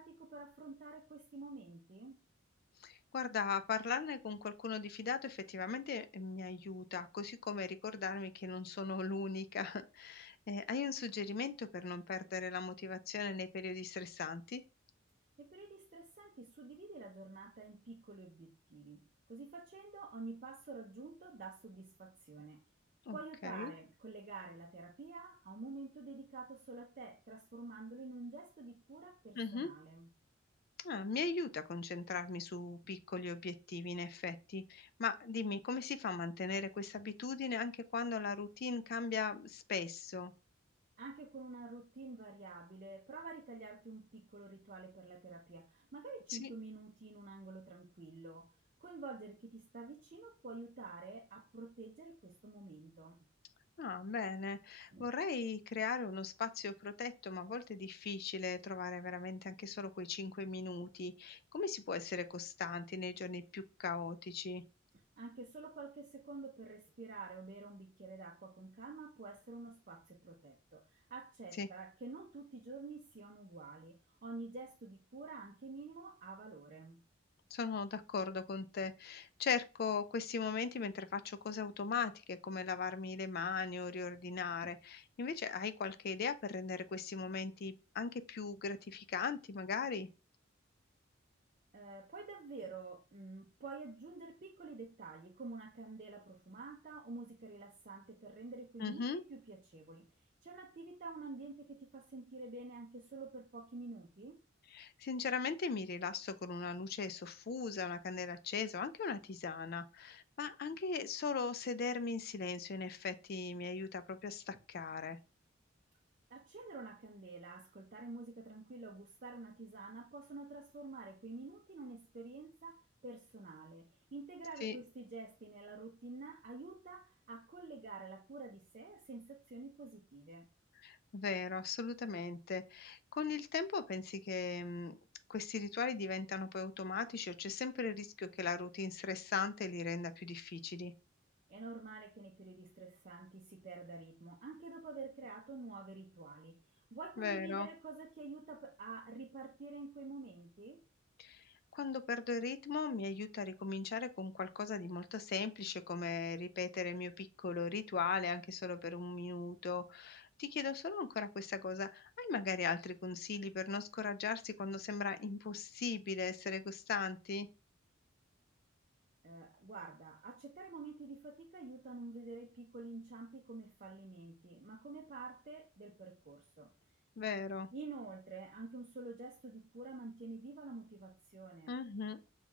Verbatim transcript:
pratico per affrontare questi momenti? Guarda, parlarne con qualcuno di fidato effettivamente eh, mi aiuta, così come ricordarmi che non sono l'unica. Eh, hai un suggerimento per non perdere la motivazione nei periodi stressanti? Nei periodi stressanti suddividi la giornata in piccoli obiettivi. Così facendo ogni passo raggiunto dà soddisfazione. Può Ok. aiutare a collegare la terapia a un momento dedicato solo a te, trasformandolo in un gesto di cura Mhm. personale. Ah, mi aiuta a concentrarmi su piccoli obiettivi, in effetti. Ma dimmi, come si fa a mantenere questa abitudine anche quando la routine cambia spesso? Anche con una routine variabile, prova a ritagliarti un piccolo rituale per la terapia, magari cinque Sì. minuti in un angolo tranquillo. Coinvolgere chi ti sta vicino può aiutare a proteggere questo momento. Ah, bene. Vorrei creare uno spazio protetto, ma a volte è difficile trovare veramente anche solo quei cinque minuti. Come si può essere costanti nei giorni più caotici? Anche solo qualche secondo per respirare o bere un bicchiere d'acqua con calma può essere uno spazio protetto. Sì, Accetta che non tutti i giorni siano uguali. Ogni gesto di cura, anche minimo, ha valore. sono d'accordo con te. Cerco questi momenti mentre faccio cose automatiche come lavarmi le mani o riordinare. Invece hai qualche idea per rendere questi momenti anche più gratificanti, magari? Eh, puoi davvero, mm, puoi aggiungere piccoli dettagli come una candela profumata o musica rilassante per rendere quei Mhm. minuti più piacevoli. C'è un'attività, un ambiente che ti fa sentire bene anche solo per pochi minuti? Sinceramente mi rilasso con una luce soffusa, una candela accesa o anche una tisana, ma anche solo sedermi in silenzio in effetti mi aiuta proprio a staccare. Accendere una candela, ascoltare musica tranquilla o gustare una tisana possono trasformare quei minuti in un'esperienza personale. Integrare Sì, questi gesti nella routine aiuta a collegare la cura di sé a sensazioni positive. vero, assolutamente. Con il tempo pensi che mh, questi rituali diventano poi automatici o c'è sempre il rischio che la routine stressante li renda più difficili? È normale che nei periodi stressanti si perda ritmo, anche dopo aver creato nuovi rituali. Vuoi Vero? condividere cosa ti aiuta p- a ripartire in quei momenti? Quando perdo il ritmo mi aiuta a ricominciare con qualcosa di molto semplice, come ripetere il mio piccolo rituale anche solo per un minuto. Ti chiedo solo ancora questa cosa, hai magari altri consigli per non scoraggiarsi quando sembra impossibile essere costanti? Eh, guarda, accettare momenti di fatica aiuta a non vedere i piccoli inciampi come fallimenti, ma come parte del percorso. Vero? Inoltre, anche un solo gesto di cura mantiene viva la motivazione. Mh-mh.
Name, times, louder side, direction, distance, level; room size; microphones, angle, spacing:
voice 1, 0.0-2.2 15.4-22.6 23.1-30.1 41.0-48.5 48.8-53.2 54.9-55.0 65.2-77.0 84.6-84.7 91.7-100.1 100.4-104.4 116.3-130.5 141.5-150.8 169.2-176.7 177.7-181.8, right 3 dB, 45° right, 0.6 m, -49 dB
voice 2, 2.8-14.6 23.1-23.2 23.4-23.7 29.4-29.7 30.8-40.3 46.3-46.5 53.8-64.6 71.6-71.7 77.5-90.1 98.8-99.2 104.7-115.2 124.6-124.8 130.8-135.0 135.3-140.9 147.2-147.7 151.2-151.4 151.7-167.5 177.2-177.7 181.7-182.2, left 5 dB, 50° left, 0.4 m, -39 dB
7.0 x 2.4 x 2.3 m
head